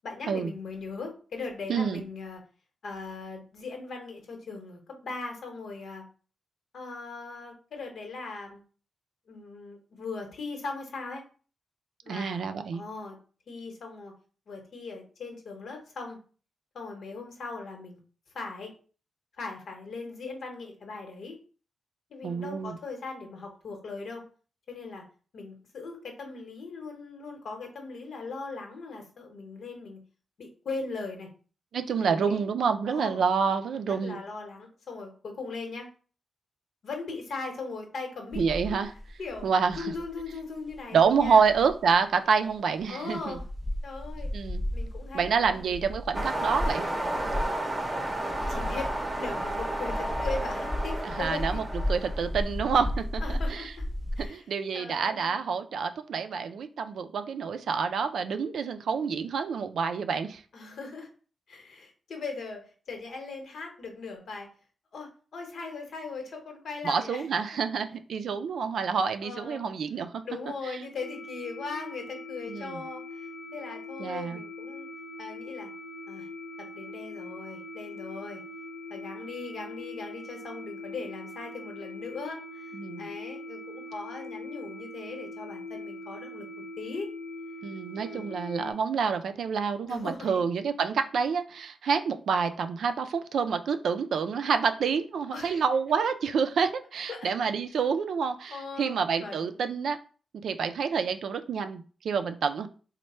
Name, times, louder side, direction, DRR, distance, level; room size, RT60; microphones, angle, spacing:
voice 1, 0.0-2.4 2.8-6.1 6.7-8.6 9.3-11.2 12.0-12.4 12.7-13.2 13.5-14.1 14.5-16.2 16.7-18.0 18.3-18.7 19.4-21.4 22.1-24.2 24.7-25.0 25.3-30.0 30.4-31.3 32.0-32.4 32.9-33.2 33.9-35.9 36.8-38.8 39.2-39.5 39.7-41.4 42.9-43.4 43.8-44.3 44.7-45.8 47.2-47.4 48.5-51.6 53.2-53.9 54.2-54.4 54.7-55.4 60.5-61.1 61.5-64.5 64.9-67.3 69.2-69.7 70.2-74.9 75.2-75.7 76.1-76.3 76.6-78.4 78.9-87.1 88.0-88.3 89.9-90.3 95.3-95.6 97.1-97.3 98.5-99.6, left 4 dB, 75° left, 3 dB, 1.0 m, -39 dB
voice 2, 1.7-2.0 12.1-12.8 22.2-22.8 31.7-34.2 38.4-38.9 39.4-39.9 40.9-43.4 44.3-44.6 45.1-46.9 51.0-53.7 54.2-60.4 66.8-70.2 70.6-70.8 72.5-72.8 74.0-74.4 82.7-83.1 87.6-100.0 100.4-102.7, right 6 dB, 75° right, 9 dB, 0.3 m, -28 dB
sound 1, 38.3-42.0 42.5-42.6 42.8-42.9 43.2-54.3, left 1 dB, 20° left, 0.6 m, -34 dB
sound 2, 46.1-52.3, right 1 dB, 25° right, 0.7 m, -32 dB
sound 3, 71.0-88.7, left 1 dB, 90° left, 0.6 m, -42 dB
3.2 x 2.1 x 4.2 m, 0.39 s
cardioid pair, 80°, 0 cm